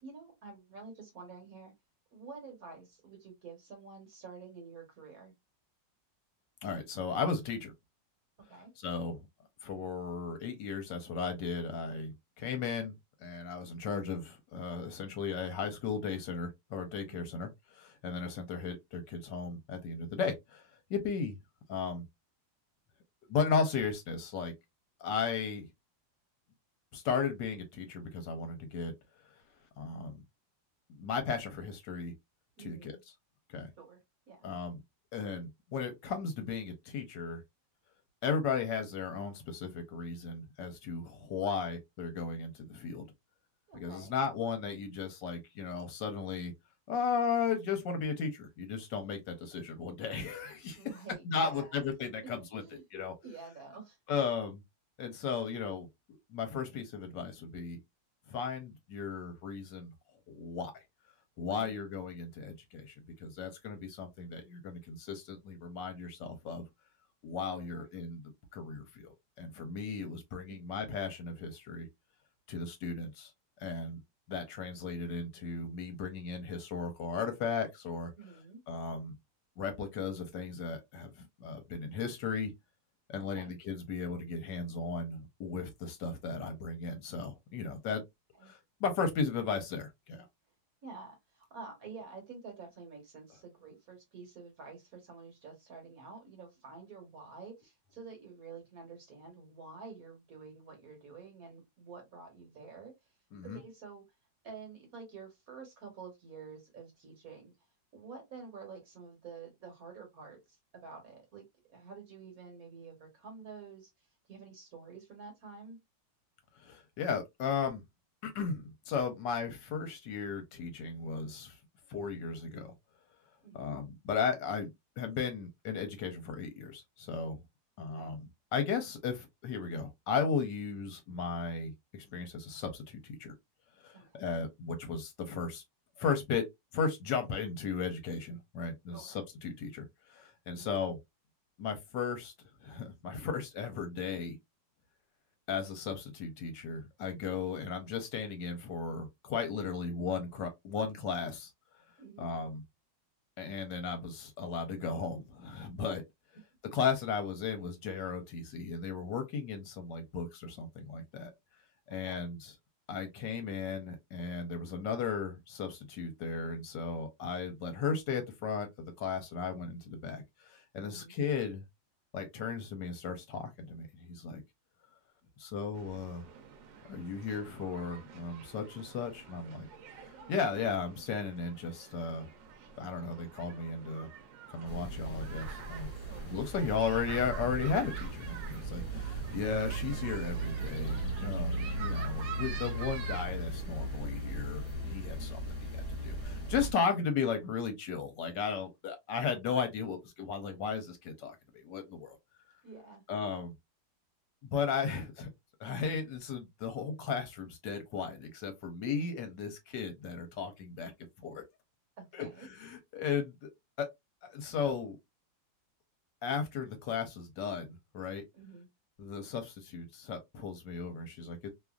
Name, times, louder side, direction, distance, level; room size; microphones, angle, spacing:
voice 1, 0.0-1.7 2.1-5.3 8.5-8.7 17.1-17.4 32.6-33.0 33.8-34.0 34.3-34.5 43.7-44.2 50.8-51.8 52.6-52.8 53.2-54.0 61.6-61.9 67.6-67.8 70.5-70.6 78.1-78.6 83.2-83.5 88.4-88.5 90.8-102.9 103.4-104.0 104.4-107.5 107.9-111.4 111.7-113.9 114.3-115.8 123.4-123.8 127.9-128.2 133.9-134.2 138.9-139.2 140.5-140.9 152.0-152.4 161.9-162.2 170.8-171.1 186.1-186.4 196.9-197.2 202.6-203.0 212.0-212.5 218.3-218.7, right 5 dB, 55° right, 1.3 m, -49 dB
voice 2, 6.6-7.7 8.8-9.2 9.6-12.9 13.2-20.6 20.9-21.4 21.7-22.0 23.3-24.5 25.0-25.7 26.9-28.9 29.8-30.2 30.9-32.1 32.6-33.0 33.5-33.7 34.4-34.8 35.1-37.4 38.2-43.0 43.8-46.5 46.9-50.9 51.2-52.6 52.9-53.1 54.1-54.6 55.0-55.9 56.3-57.8 58.3-59.9 60.3-60.8 61.4-66.6 67.2-69.1 69.4-71.9 72.5-73.3 73.6-74.0 74.3-78.1 78.7-79.1 79.6-82.5 83.1-88.0 88.4-90.3 103.3-103.6 116.6-117.8 118.2-121.6 121.9-122.7 123.5-127.4 127.8-133.3 133.8-135.6 136.0-136.5 136.7-141.0 141.6-142.3 142.6-144.4 145.5-151.5 152.2-152.6 153.4-156.0 156.7-161.3 161.9-162.5 162.9-171.6 172.1-174.4 175.4-176.3 176.9-179.7 180.0-182.3 182.8-184.1 184.5-185.9 186.2-201.4 201.6-202.2 203.1-203.5 204.5-205.3 205.6-210.9 211.2-211.4 212.1-213.5 213.8-213.9 214.2-215.0 216.2-218.2 219.0-221.5, left 5 dB, 70° left, 1.2 m, -35 dB
sound 1, 175.7-193.3, right 8 dB, 75° right, 1.3 m, -48 dB
sound 2, 184.6-196.7, right 1 dB, 25° left, 1.2 m, -37 dB
3.1 x 2.4 x 2.2 m
omnidirectional pair, 2.1 m